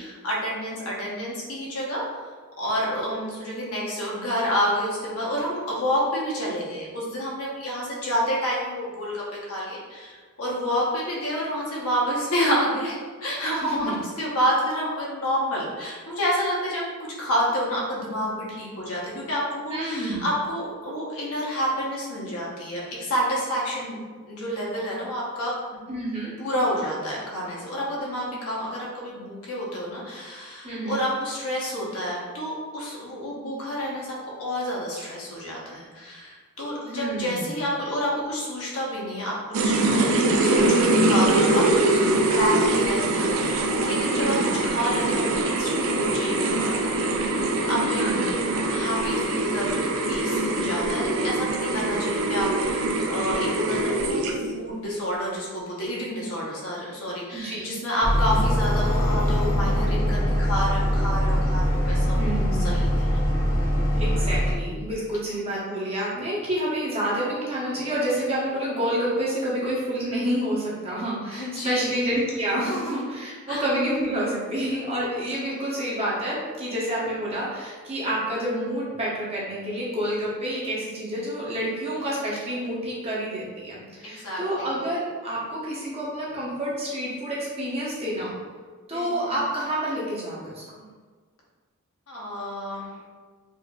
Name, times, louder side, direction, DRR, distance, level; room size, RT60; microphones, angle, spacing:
voice 1, 0.0-2.3 2.6-23.9 24.2-25.5 26.4-44.4 44.6-47.0 47.3-62.2 62.6-63.2 71.3-71.9 72.6-73.0 73.5-73.6 76.8-77.2 84.0-84.7 88.9-89.3 92.1-92.9, equal, 75° left, -4 dB, 1.0 m, -29 dB
voice 2, 13.6-14.0 19.7-20.3 25.9-26.3 30.6-31.0 36.8-37.6 44.1-44.5 47.8-48.2 57.3-57.8 58.3-58.4 62.1-62.8 64.0-88.4 88.9-90.6, right 1 dB, 25° right, -6 dB, 0.9 m, -28 dB
sound 1, 39.5-54.6, right 2 dB, 70° right, 0.4 m, -23 dB
sound 2, 58.0-64.5, equal, 20° left, 0.5 m, -22 dB
4.2 x 2.6 x 2.3 m, 1.5 s
head